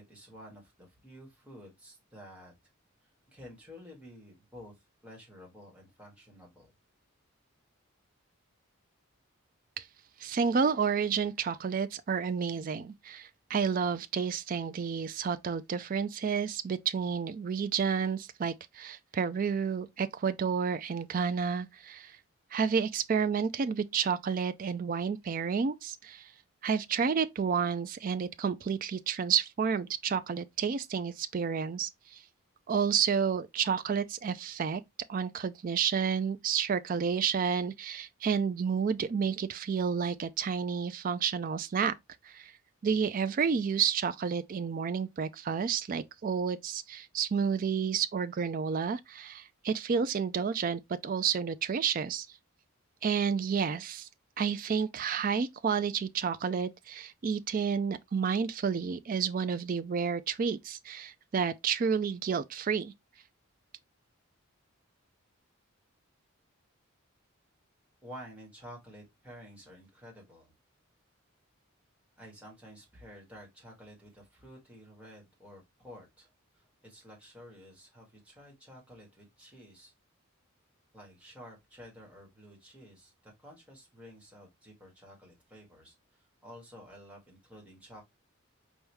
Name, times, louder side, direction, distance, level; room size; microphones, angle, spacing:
voice 1, 0.0-2.5 3.3-4.8 5.0-6.7 68.0-70.5 72.1-76.3 76.5-79.9 80.9-88.0, equal, 5° right, 1.7 m, -51 dB
voice 2, 10.2-22.2 22.5-26.3 26.6-32.2 32.7-34.8 35.1-41.9 42.2-42.5 42.8-52.3 53.0-54.1 54.4-62.9, right 6 dB, 40° right, 0.3 m, -30 dB
4.6 x 2.6 x 3.4 m
head